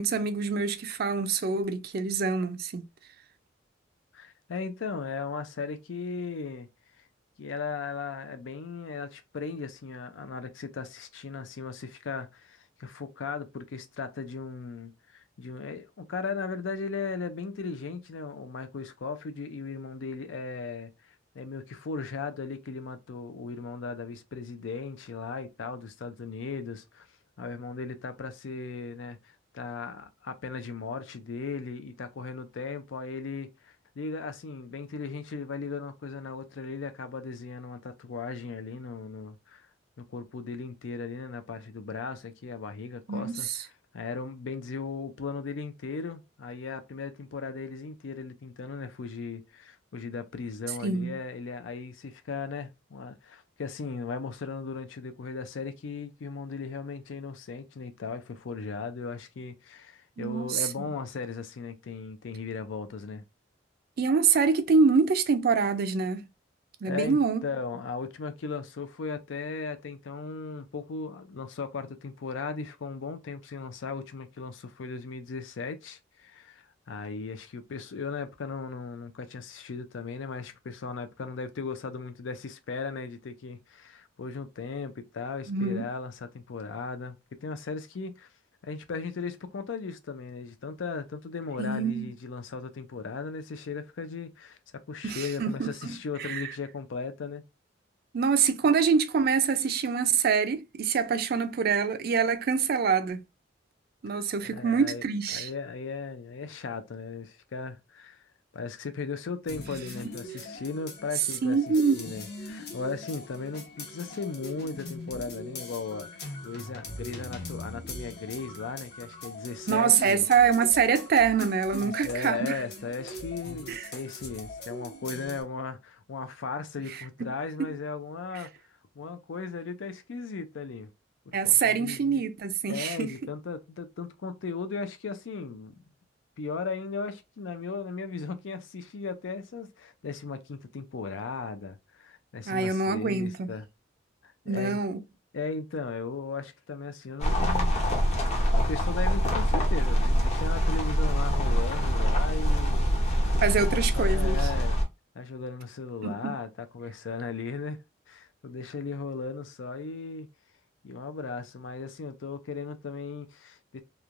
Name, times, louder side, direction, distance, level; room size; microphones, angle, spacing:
voice 1, 0.0-2.8 43.1-43.6 50.8-51.1 60.2-60.9 64.0-66.3 66.8-67.4 85.5-85.9 91.6-92.1 95.0-96.5 98.1-103.2 104.0-105.5 110.0-110.1 111.4-112.1 119.7-122.6 123.7-123.8 127.2-127.3 131.3-133.1 142.5-143.5 144.5-145.0 153.4-154.4 156.0-156.3, right 5 dB, 55° right, 0.4 m, -25 dB
voice 2, 4.1-6.7 7.4-20.9 21.3-27.1 27.4-29.2 29.5-39.7 40.0-43.5 43.9-63.2 66.9-88.3 88.6-94.6 94.9-97.4 104.4-108.2 108.5-120.2 121.8-128.5 129.0-130.9 131.3-132.2 132.7-135.8 136.4-143.7 144.2-144.8 145.3-147.9 148.5-153.2 153.6-154.8 155.1-157.8 158.1-160.3 160.8-163.8, left 4 dB, 90° left, 0.4 m, -37 dB
sound 1, 109.5-125.4, left 2 dB, 60° left, 0.9 m, -41 dB
sound 2, 147.2-154.8, equal, 35° left, 0.6 m, -24 dB
3.0 x 2.2 x 2.5 m
head